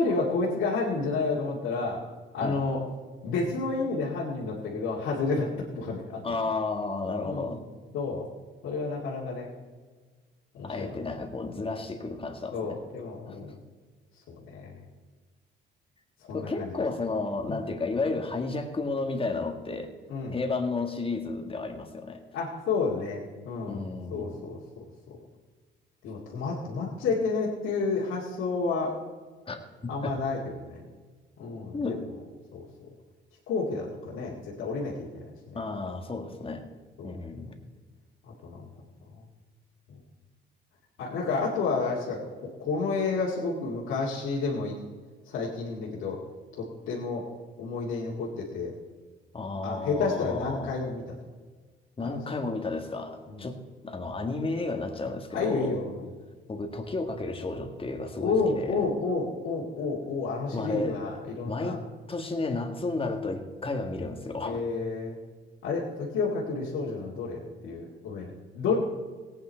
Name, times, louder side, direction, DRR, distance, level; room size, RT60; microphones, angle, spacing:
voice 1, 0.0-2.0 2.3-2.8 3.2-5.5 5.8-6.2 7.2-7.6 7.9-8.2 8.6-9.5 10.5-10.9 12.5-13.5 14.3-14.8 16.3-16.8 17.5-17.6 20.1-20.4 22.3-23.8 24.1-24.8 26.0-28.9 29.9-30.8 31.4-32.0 32.5-32.6 33.5-35.6 37.0-37.1 38.2-38.7 39.1-39.2 41.0-44.8 45.3-46.2 46.5-47.2 47.6-48.7 49.6-51.2 52.0-52.1 53.3-53.5 55.3-56.1 58.2-61.8 64.4-65.2 65.6-68.7, left 4 dB, 85° left, -6 dB, 2.2 m, -30 dB
voice 2, 6.2-7.6 10.6-12.8 13.3-13.4 16.3-19.9 20.3-22.2 23.7-24.4 29.5-29.6 30.0-30.1 31.7-32.1 35.6-36.6 37.0-37.6 49.3-50.8 52.0-55.8 56.5-58.8 60.5-61.0 61.4-61.8 62.1-64.6, left 3 dB, 25° left, 5 dB, 1.8 m, -32 dB
17.0 x 9.0 x 4.5 m, 1.5 s
cardioid pair, 90°, 20 cm